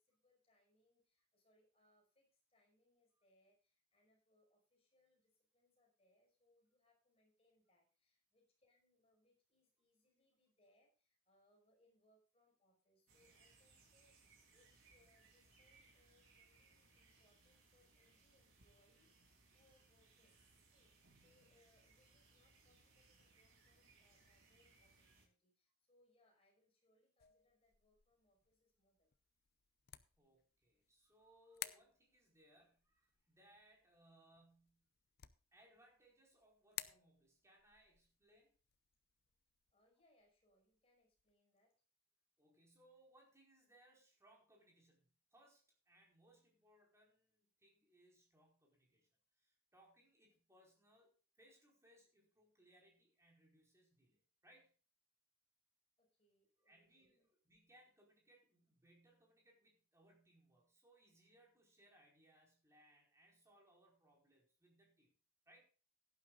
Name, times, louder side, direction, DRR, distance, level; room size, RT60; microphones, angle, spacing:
voice 1, 0.0-29.1 39.7-41.8 56.0-57.3, left 1 dB, 30° left, 0 dB, 5.5 m, -78 dB
sound 1, 13.1-25.3, right 3 dB, 80° right, 3.2 m, -70 dB
sound 2, 27.2-41.3, left 13 dB, 50° left, 0.6 m, -57 dB
voice 2, 30.2-34.9 35.5-38.5 42.4-49.1 49.3-54.7 56.6-65.1 65.4-65.6, right 1 dB, 15° right, 0 dB, 4.7 m, -70 dB
17.0 x 11.5 x 2.5 m, 0.37 s
head